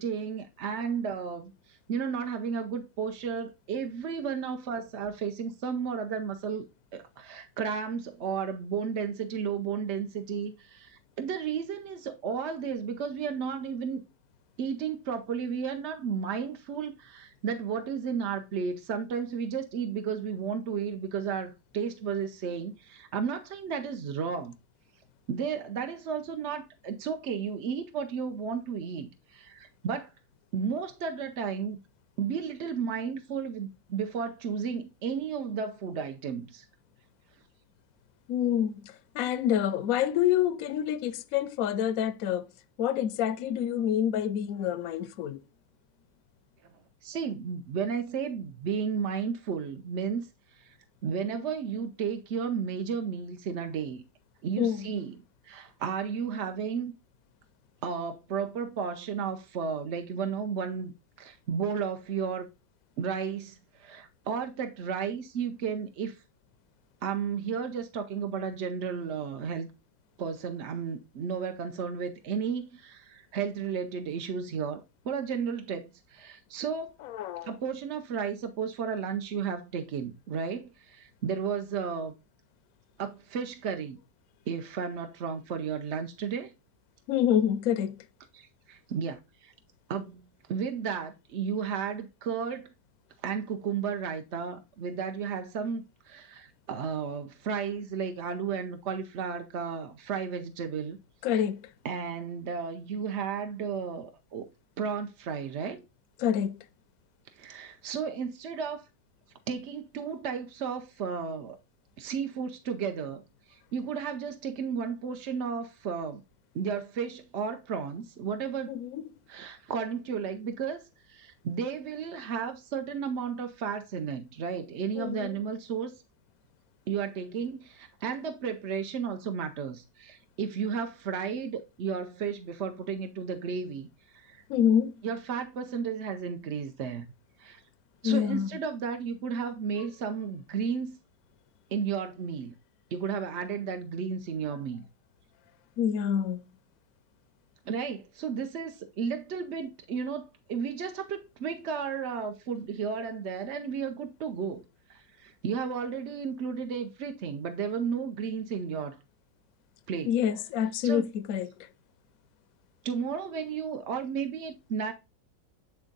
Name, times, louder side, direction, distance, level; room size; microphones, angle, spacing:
voice 1, 0.0-6.6 6.9-14.0 14.6-24.5 25.3-30.1 30.5-31.8 32.2-36.6 47.0-50.3 50.6-50.7 51.0-54.0 54.4-56.9 57.8-62.5 63.0-66.1 67.0-69.7 70.2-76.9 77.4-82.1 83.0-84.0 84.5-86.5 88.3-89.5 89.9-92.7 93.2-101.0 101.8-104.5 104.8-105.9 107.3-108.8 109.5-111.6 112.0-113.2 113.5-116.2 116.5-118.8 119.3-120.8 121.1-125.9 126.9-133.9 134.1-134.4 135.0-137.1 137.4-137.6 138.0-141.0 141.7-142.5 142.9-144.8 147.7-154.6 154.9-159.0 159.9-160.1 160.8-161.0 162.8-164.9, right 6 dB, 65° right, 0.7 m, -33 dB
voice 2, 38.3-42.5 42.8-45.4 54.6-54.9 77.0-77.5 87.1-88.0 101.2-101.7 106.2-106.6 118.7-119.1 124.9-125.4 134.5-135.0 138.0-138.6 145.8-146.5 160.1-161.7, left 9 dB, 70° left, 0.9 m, -27 dB
9.0 x 3.5 x 3.8 m
omnidirectional pair, 1.9 m